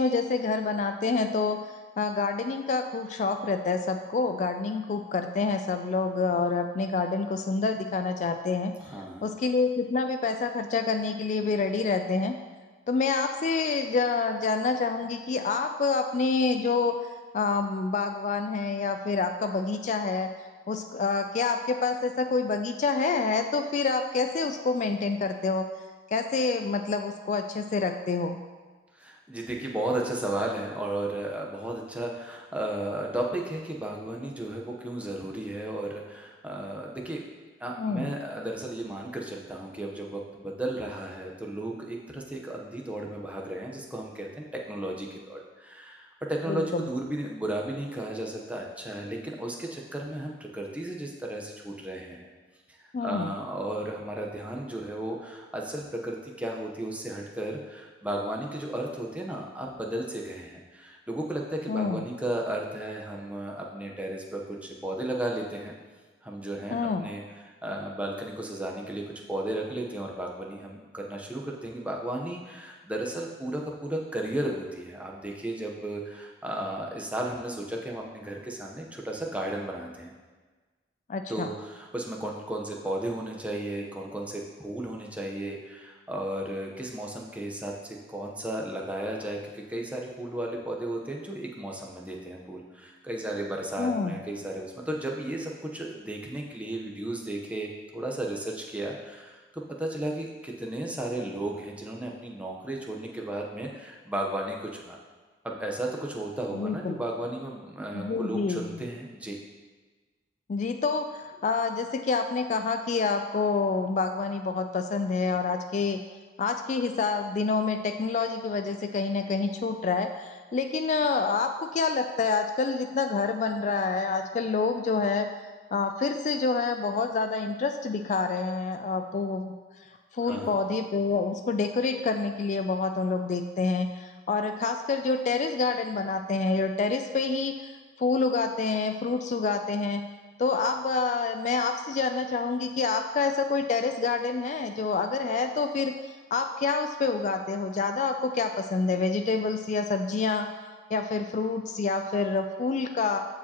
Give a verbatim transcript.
जैसे घर बनाते हैं तो अ, गार्डनिंग का खूब शौक रहता है सबको, गार्डनिंग खूब करते हैं सब लोग और अपने गार्डन को सुंदर दिखाना चाहते हैं। हाँ। उसके लिए कितना भी पैसा खर्चा करने के लिए भी रेडी रहते हैं। तो मैं आपसे जा जानना चाहूँगी कि आप अपने जो अ, बागवान है या फिर आपका बगीचा है, उस अ, क्या आपके पास ऐसा कोई बगीचा है? है तो फिर आप कैसे उसको मेंटेन करते हो? कैसे मतलब उसको अच्छे से रखते हो? जी देखिए, बहुत अच्छा सवाल है और अ, बहुत अच्छा अ, टॉपिक है कि बागवानी जो है वो क्यों ज़रूरी है और अ, देखिए अ, मैं हुँ। अ, दरअसल ये मानकर चलता हूँ कि अब जब वक़्त बदल रहा है तो लोग एक तरह से एक अंधी दौड़ में भाग रहे हैं जिसको हम कहते हैं टेक्नोलॉजी की दौड़। और टेक्नोलॉजी को बिल्कुल। दूर भी नहीं बुरा भी नहीं कहा जा सकता, अच्छा है, लेकिन उसके चक्कर में हम प्रकृति से जिस तरह से छूट रहे हैं अ, हुँ। और हमारा ध्यान जो है वो असल प्रकृति क्या होती है उससे हटकर बागवानी के जो अर्थ होते हैं ना आप बदल से गए हैं। लोगों को लगता है कि हुँ। बागवानी का अर्थ है हम अपने टेरेस पर कुछ पौधे लगा लेते हैं। हम जो है हुँ। अपने अ, बालकनी को सजाने के लिए कुछ पौधे रख लेते हैं और बागवानी हम करना शुरू कर देंगे। बागवानी दरअसल पूरा का पूरा करियर होती है। आप देखिए जब अ, इस साल हमने सोचा कि हम अपने घर के सामने एक छोटा-सा गार्डन बनाते हैं। अच्छा। तो उसमें कौन-कौन से पौधे होने चाहिए, कौन-कौन से फूल होने चाहिए और किस मौसम के हिसाब से कौन-सा लगाया जाए क्योंकि कई सारे फूल वाले पौधे होते हैं जो एक मौसम में देते हैं फूल, कई सारे बरसात हुँ। में, कई सारे उसमें। तो जब ये सब कुछ देखने के लिए वीडियोज़ देखे, थोड़ा-सा रिसर्च किया, तो पता चला कि कितने सारे लोग हैं जिन्होंने अपनी नौकरी छोड़ने के बाद में बागवानी को चुना। अब ऐसा तो कुछ होता होगा ना जो बिल्कुल। बागवानी में अ, जी, को लोग जी। चुनते हैं? जी। जी, तो अ, जैसे कि आपने कहा कि आपको बागवानी बहुत पसंद है और आज के आज के हिसाब दिनों में टेक्नोलॉजी की वजह से कहीं न कहीं छूट रहा है। लेकिन अ, आपको क्या लगता है आजकल जितना घर बन रहा है, आजकल लोग जो है अ, फिर से जो है बहुत ज़्यादा इंटरेस्ट दिखा रहे हैं अ, पू फूल हाँ, पौधे पे उसको डेकोरेट करने के लिए बहुत उन लोग देखते हैं। और खासकर जो टेरेस गार्डन बनाते हैं, जो टेरेस पे ही फूल उगाते हैं, फ्रूट्स उगाते हैं। तो अब अ, मैं आपसे जानना चाहूँगी कि आपका ऐसा कोई टेरेस गार्डन है? जो अगर है तो फिर आप क्या उसपे उगाते हो? ज़्यादा आपको क्या पसंद है? वेजिटेबल्स या सब्जियाँ या फिर फ्रूट्स या फिर फूल का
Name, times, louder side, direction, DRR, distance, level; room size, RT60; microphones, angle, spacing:
voice 1, 0.0-1.6 2.0-8.7 9.2-12.4 12.9-16.9 17.3-20.3 20.7-25.7 26.1-28.4 37.8-38.1 46.5-46.9 52.9-53.3 61.7-62.0 66.7-67.1 81.1-81.5 93.8-94.2 106.5-107.0 107.9-108.8 110.5-116.0 116.4-125.3 125.7-129.5 130.1-137.7 138.0-140.0 140.4-145.9 146.3-150.5 150.9-153.2, left 4 dB, 40° left, 7 dB, 0.3 m, -27 dB
voice 2, 8.8-9.3 29.0-37.3 37.6-52.3 52.8-65.7 66.2-67.2 67.6-80.1 81.3-105.0 105.4-109.4 130.2-130.6, right 1 dB, 10° right, -1 dB, 0.8 m, -34 dB
14.0 x 4.8 x 2.9 m, 1.3 s
head